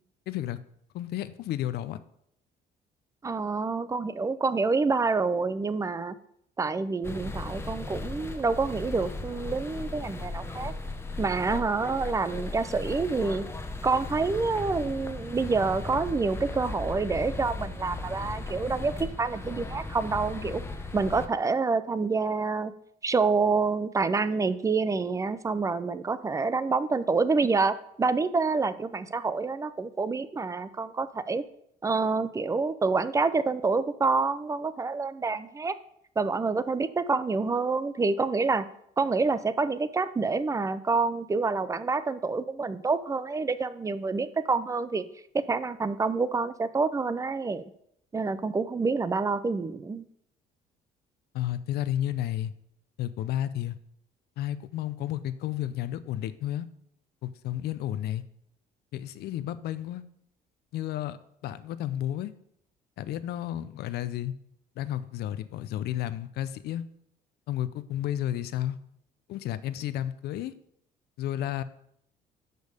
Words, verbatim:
cái việc là không thấy hạnh phúc vì điều đó á. Ờ, con hiểu con hiểu ý ba rồi, nhưng mà tại vì hiện tại con cũng đâu có nghĩ được đến cái ngành nghề nào khác, mà hả, làm ca sĩ thì con thấy á, bây giờ có nhiều cái cơ hội để cho mình làm mà ba, kiểu đâu nhất thiết phải là chỉ đi hát không đâu, kiểu mình có thể ờ, tham gia show tài năng này kia nè, xong rồi mình có thể đánh bóng tên tuổi. Với bây giờ ba biết á, là kiểu mạng xã hội á, nó cũng phổ biến mà con có thể ờ, kiểu tự quảng cáo cho tên tuổi của con con có thể lên đàn hát và mọi người có thể biết tới con nhiều hơn. Thì con nghĩ là con nghĩ là sẽ có những cái cách để mà con kiểu gọi là quảng bá tên tuổi của mình tốt hơn ấy, để cho nhiều người biết tới con hơn, thì cái khả năng thành công của con nó sẽ tốt hơn ấy. Nên là con cũng không biết là ba lo cái gì nữa. Ờ, thế ra thì như này, đời của ba thì ai cũng mong có một cái công việc nhà nước ổn định thôi á, cuộc sống yên ổn này. Nghệ sĩ thì bấp bênh quá, như ờ, bạn có thằng bố ấy, đã biết nó gọi là gì, đang học dở thì bỏ dở đi làm ca sĩ á, xong rồi cuối cùng bây giờ thì sao, cũng chỉ làm em xê đám cưới, rồi là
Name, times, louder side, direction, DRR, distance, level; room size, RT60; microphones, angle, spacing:
voice 1, 0.3-0.6 0.9-2.0 51.3-52.5 53.0-53.8 54.4-56.7 57.2-58.2 58.9-60.0 60.7-61.2 61.4-62.3 63.0-64.3 64.8-66.8 67.5-68.8 69.3-70.5 71.2-71.6, left 12 dB, 70° left, 14 dB, 0.6 m, -32 dB
voice 2, 3.2-6.2 6.6-10.7 11.2-13.5 13.8-20.6 20.9-22.7 23.0-31.4 31.8-35.7 36.2-38.6 39.0-45.1 45.3-47.6 48.1-50.0, right 4 dB, 20° right, 14 dB, 0.4 m, -27 dB
sound 1, 7.0-21.3, left 2 dB, 15° left, 0.8 m, -37 dB
6.3 x 5.3 x 6.5 m, 0.72 s
cardioid pair, 110°, 17 cm